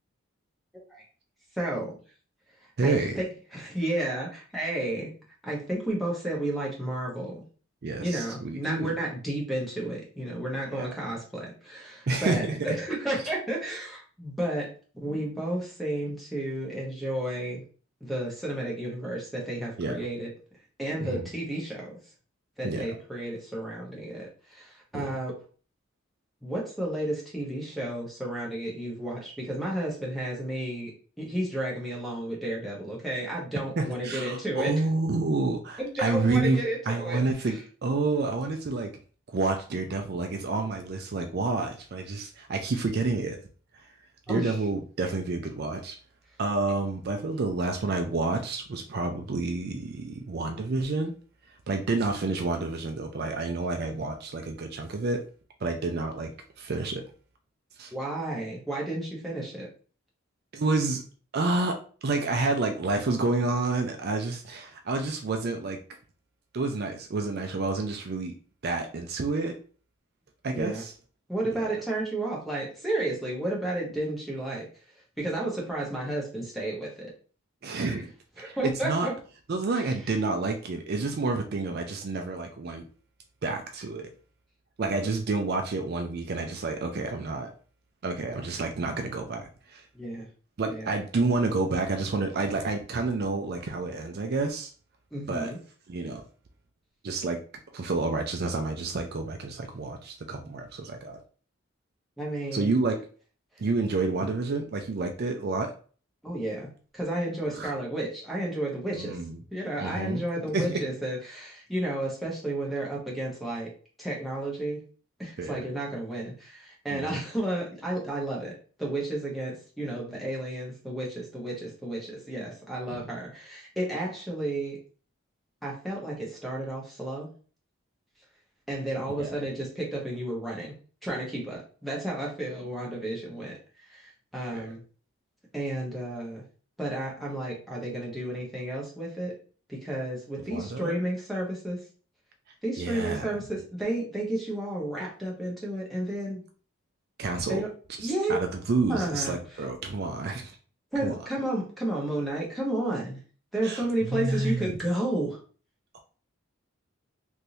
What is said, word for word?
So, I Hey. think yeah, hey, I think we both said we liked Marvel. You Yes, know, we not we're do. not deep into it, you know, we're not going Yeah. cosplay. But but we both seem to enjoy the cinematic universe that they have Yeah. created and the Mhm. T V shows that Yeah. they've created surrounding it. Yeah. Uh, what's the latest T V show surrounding it you've watched? Because my husband has me, he's dragging me along with Daredevil, okay? I don't want to get into it. Oh, I I don't want to really get I into it. wanted to oh, I wanted to like watch Daredevil. Like it's on my list to like watch, but I just I keep forgetting it. Oh, Daredevil will definitely be a good watch. Um, but I feel the last one I watched was probably WandaVision. But I did not finish WandaVision though. But I, I know like I watched like a good chunk of it, but I did not like finish it. why? Why didn't you finish it? It was uh like I had like life was going on. I just I was just wasn't like it was nice. It was a nice show. I wasn't just really that into it, I Yeah. guess. What about it Yeah. turned you off? Like, seriously, what about it didn't you like? Because I was surprised my husband stayed with it. It's not those like I did not like it. It's just more of a thing of I just never like went back to it. Like I just didn't watch it one week and I just like, okay, I'm not okay, I'm just like not gonna go back. Yeah, Like I yeah. do want to go back. I just want to I like I kind of know like how it ends, I guess. Mm-hmm. But you know, just like fulfill all righteousness, I might just like go back and just like watch the couple more episodes I got. I So mean, you like you enjoyed WandaVision? Like you liked it a lot? oh yeah, because I enjoy Scarlet Witch. I enjoy the witches. Mm. You know, I enjoy the Mm-hmm. witches, and you know, especially when they're up against like technology. It's like you're Fair. not gonna win, and I Mm-hmm. love, I I love it. The witches against, you know, the aliens, the witches, the witches, the witches. Yes, I love Mm-hmm. her. It actually, I felt like it started off slow, and then all of a Yeah. sudden it just picked up, and you were running, trying to keep up. That's how I feel WandaVision went. Um, Fair. And uh but I, I'm like, are they going to do anything else with it? Because with With these Wanda? streaming services, these streaming Yeah. services, they they get you all wrapped up into it, and then they don't. Cancel. Just out of the blues. It's Yeah, like, bro, come on. Come because on. come on, come on, Moon Knight, come on. There's so many Moon places you could Knight. go.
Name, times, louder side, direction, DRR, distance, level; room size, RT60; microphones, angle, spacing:
voice 1, 1.6-1.9 2.8-5.1 5.4-7.4 8.0-14.7 15.0-17.6 18.0-20.3 20.8-22.0 22.6-25.3 26.4-30.9 31.2-34.7 35.8-37.2 44.3-44.6 57.9-59.7 70.5-70.8 71.3-74.7 75.2-77.1 78.4-79.1 89.9-90.3 90.7-90.9 95.1-95.6 102.2-102.7 106.2-109.2 109.5-113.7 114.0-114.8 115.2-118.5 118.8-124.8 125.6-127.3 128.7-130.7 131.0-133.5 133.9-134.8 135.5-136.4 136.8-139.3 139.7-141.8 142.6-146.4 147.5-147.7 148.0-148.4 148.9-149.6 150.9-153.2 153.5-155.4, right 1 dB, ahead, -3 dB, 1.0 m, -32 dB
voice 2, 2.8-3.2 7.8-8.9 10.7-10.9 12.1-12.8 19.8-20.0 21.0-21.3 22.6-22.9 24.9-25.1 33.8-38.9 39.3-43.4 44.3-46.0 46.4-51.1 51.7-55.2 55.6-57.1 57.8-57.9 60.5-61.0 61.3-65.8 66.5-68.3 68.6-69.5 70.4-70.9 71.4-71.7 77.6-78.1 78.4-79.1 79.5-82.8 83.4-84.1 84.8-87.5 88.0-89.8 90.6-94.7 95.3-95.5 95.9-96.2 97.0-97.4 97.7-101.2 102.5-103.0 103.6-105.7 107.5-107.7 109.0-109.4 109.8-110.2 110.5-110.9 115.4-115.7 116.9-117.2 122.9-123.1 129.2-129.3 134.5-134.7 140.4-140.9 142.8-143.3 147.2-147.6 148.0-150.5 151.0-151.1 153.6-154.7, right 3 dB, 50° right, 4 dB, 0.4 m, -29 dB
3.4 x 2.6 x 2.8 m, 0.40 s
head